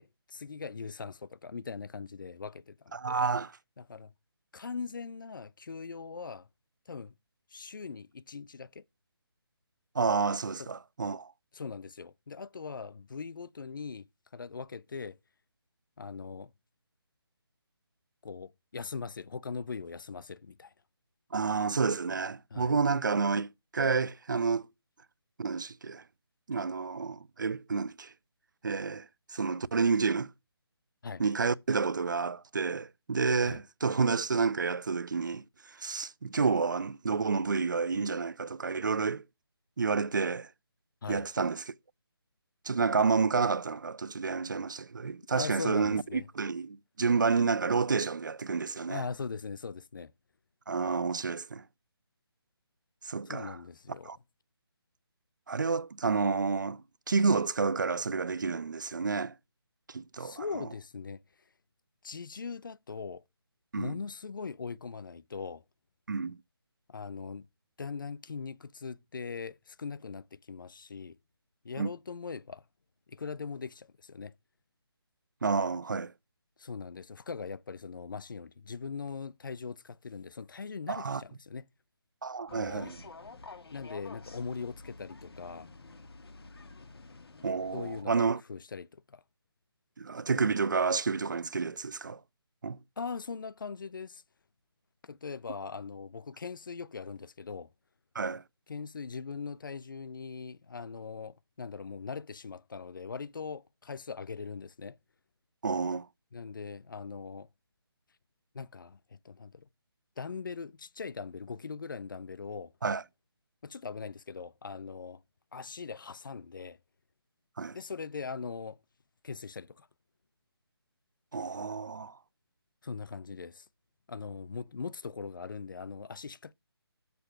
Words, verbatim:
次が有酸素とかみたいな感じで分けてたんで、ああ。だから完全な休養は多分週にいちにちだけ。ああ、そうですか。うん。そうなんですよ。で、あとは部位ごとに体分けて、あの、こう、休ませる。他の部位を休ませるみたいああ、そうですよね。な。はい。僕もなんかあの、一回、あの、なんでしたっけ、あの、え、なんだっけ、えーそのトレーニングジムはい。に通ってたことがあって、で、はい。友達となんかやった時に、今日はどこの部位がいいんじゃないかとかいろいろ言われてやっはい。てたんですけど、ちょっとなんかあんま向かなかったのが途中でやめちゃいましたけど、確あ、そうかにそれのなんですね。ことに順番になんかローテーションでやっていくんですよね。ああ、そうですね、そうですね。ああ、面白いですね。そっそうなんか。ですよ。あれを、あの、器具を使うからそれができるんですよね。きっと、あそうでの、すね。自重だと、うん、ものすごい追い込まないと、うん、あの、だんだん筋肉痛って少なくなってきますし、やうん。ろうと思えばいくらでもできちゃうんですよね。ああ、はい。そうなんですよ。負荷がやっぱりそのマシンより自分の体重を使ってるんで、その体重に慣れてきちゃうんあですよね。あ、はいはい。なんで、なんか重りをつけたりとか、そういうおー、ので工あの、夫したりとか。手首とか足首とかにつけるやつですか？んああ、そんな感じです。例えば、あの、僕、懸垂よくやるんですけど、はい。懸垂自分の体重に、あの、なんだろう、もう慣れてしまったので、割と回数上げれるんですね。おー、なんで、あの、なんか、えっと、なんだろう、ダンベル、ちっちゃいダンベル、ごキロぐらいのダンベルを、はい、まあちょっと危ないんですけど、あの、足で挟んで、で、はい。それで、あの、懸垂したりとか、おー、そんな感じです。あの、も、持つところがあるんで、あの、足引っ掛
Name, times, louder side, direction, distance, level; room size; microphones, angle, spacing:
voice 1, 0.0-3.3 3.8-4.1 4.5-6.5 6.9-7.1 7.5-8.8 10.6-10.7 11.5-14.1 14.3-15.2 16.0-16.5 18.2-20.7 22.5-22.7 31.0-31.2 33.4-33.6 41.0-41.3 45.3-46.3 48.9-50.1 53.3-54.1 60.2-61.2 62.0-63.2 63.8-65.6 66.9-67.5 67.8-71.2 71.6-72.6 73.1-74.3 76.6-81.7 82.6-82.9 83.7-85.7 87.7-89.2 93.0-94.2 95.1-97.7 98.7-105.0 106.3-107.5 108.5-109.7 110.2-112.7 113.6-115.2 115.5-116.8 117.7-118.8 119.2-119.9 122.8-123.7 124.1-126.5, left 5 dB, 50° left, 0.4 m, -40 dB
voice 2, 2.9-3.5 10.0-11.3 21.3-24.7 25.4-26.0 26.5-28.1 28.6-30.3 31.2-39.2 39.8-40.5 41.1-41.7 42.7-49.0 50.7-51.6 53.0-53.6 54.1-54.2 55.5-59.3 59.9-60.5 63.7-63.9 66.1-66.4 71.8-71.9 75.4-76.1 80.9-81.2 82.2-83.0 87.4-88.4 90.0-92.2 92.6-92.8 98.2-98.4 105.6-106.1 112.8-113.0 117.6-117.8 121.3-122.2, right 4 dB, 50° right, 0.4 m, -30 dB
metro announcement los heroes, 82.5-88.0, left 3 dB, 65° left, 1.0 m, -49 dB
6.8 x 5.5 x 6.1 m
hypercardioid pair, 175°, 14 cm